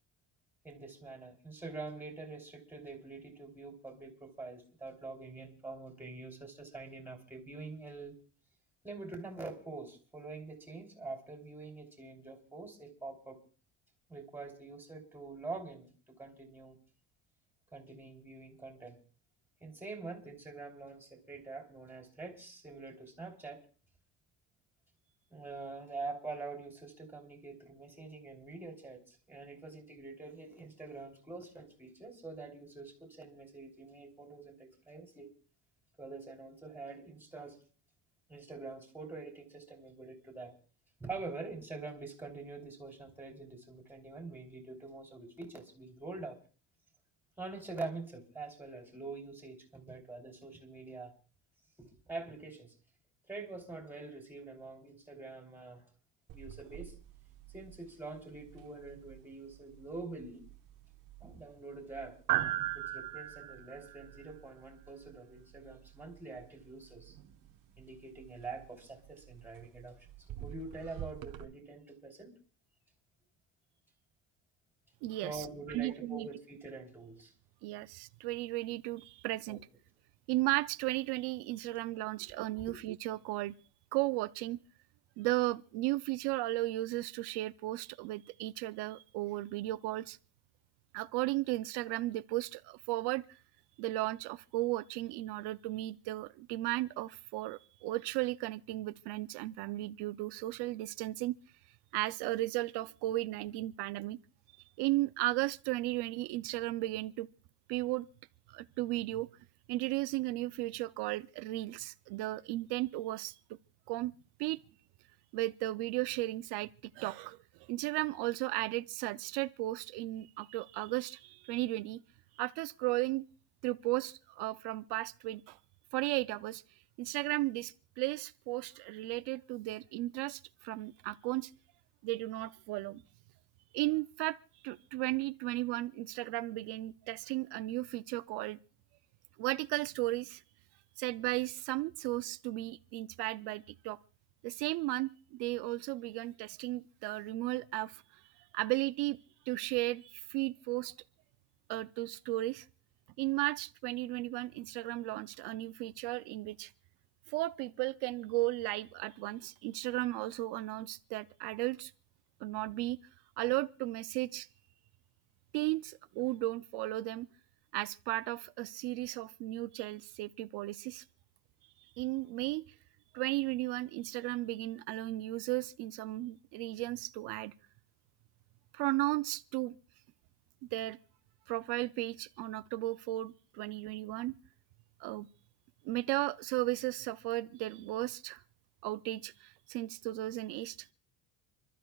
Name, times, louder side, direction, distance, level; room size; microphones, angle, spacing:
voice 1, 0.6-8.1 8.8-13.4 14.1-16.8 17.7-19.0 19.6-23.7 25.3-35.3 36.0-37.6 38.3-40.6 41.0-46.4 47.4-51.2 51.8-52.7 53.2-55.8 56.3-56.9 57.5-60.4 61.2-62.2 62.7-67.1 67.8-70.1 70.4-72.3 75.2-77.3 79.5-79.6 82.6-82.7, right 3 dB, 5° right, 3.4 m, -45 dB
sound 1, 56.3-71.4, right 13 dB, 55° right, 1.1 m, -42 dB
voice 2, 75.0-76.3 77.6-79.6 80.3-83.5 83.9-84.6 85.2-90.2 90.9-93.4 93.8-101.3 101.9-104.2 104.8-107.3 107.7-108.1 108.5-109.3 109.7-113.6 113.9-114.1 114.4-114.6 115.3-116.7 117.0-117.4 117.7-122.0 122.4-123.2 123.6-125.6 125.9-126.6 127.0-131.5 132.0-133.0 133.7-134.4 134.6-138.6 139.4-140.4 141.0-144.0 144.4-149.2 149.5-150.9 151.7-152.7 153.2-156.7 157.3-161.9 162.4-163.0 163.4-164.5 165.5-167.3 167.7-171.0 171.8-172.6 173.1-177.5 178.7-179.8 180.7-181.0 181.5-184.3 185.0-185.3 185.8-188.4 188.8-190.9, right 18 dB, 80° right, 0.5 m, -35 dB
30.0 x 12.5 x 2.3 m
cardioid pair, 160°, 40 cm